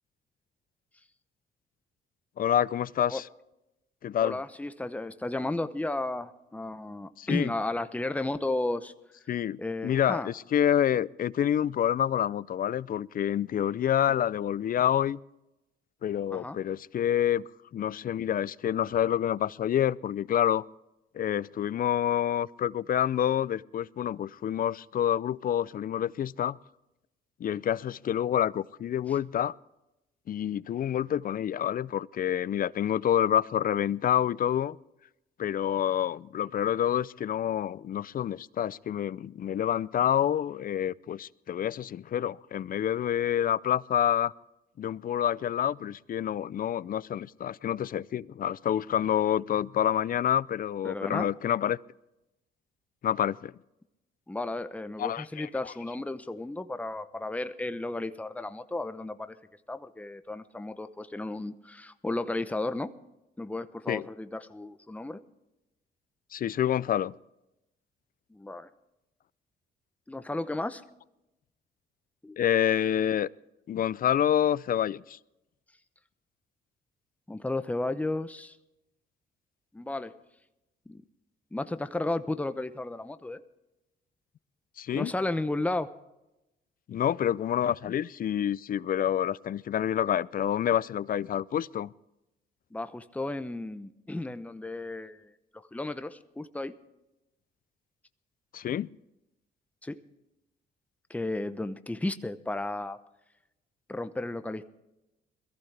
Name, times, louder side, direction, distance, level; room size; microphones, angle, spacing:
voice 1, 2.4-3.2 4.0-4.4 7.2-7.5 9.3-15.2 16.0-17.5 17.7-20.6 21.1-26.6 27.4-29.5 30.3-34.8 35.4-44.3 44.8-51.8 53.0-53.5 55.0-55.5 63.9-64.1 66.3-67.1 72.4-73.3 73.7-75.2 84.8-85.1 86.9-91.9 98.5-98.9, left 10 dB, 45° left, 0.4 m, -28 dB
voice 2, 4.2-8.9 9.6-10.3 16.3-16.6 29.1-29.2 50.8-51.3 54.3-59.3 59.7-62.9 63.4-65.2 68.3-68.7 70.1-70.8 72.2-72.4 77.3-78.6 79.7-80.1 80.9-81.0 81.5-83.4 84.9-85.9 92.7-95.3 95.7-96.7 99.8-100.0 101.1-103.0 103.9-104.6, left 2 dB, 5° left, 0.8 m, -33 dB
22.0 x 14.5 x 3.4 m
cardioid pair, 90°, 20 cm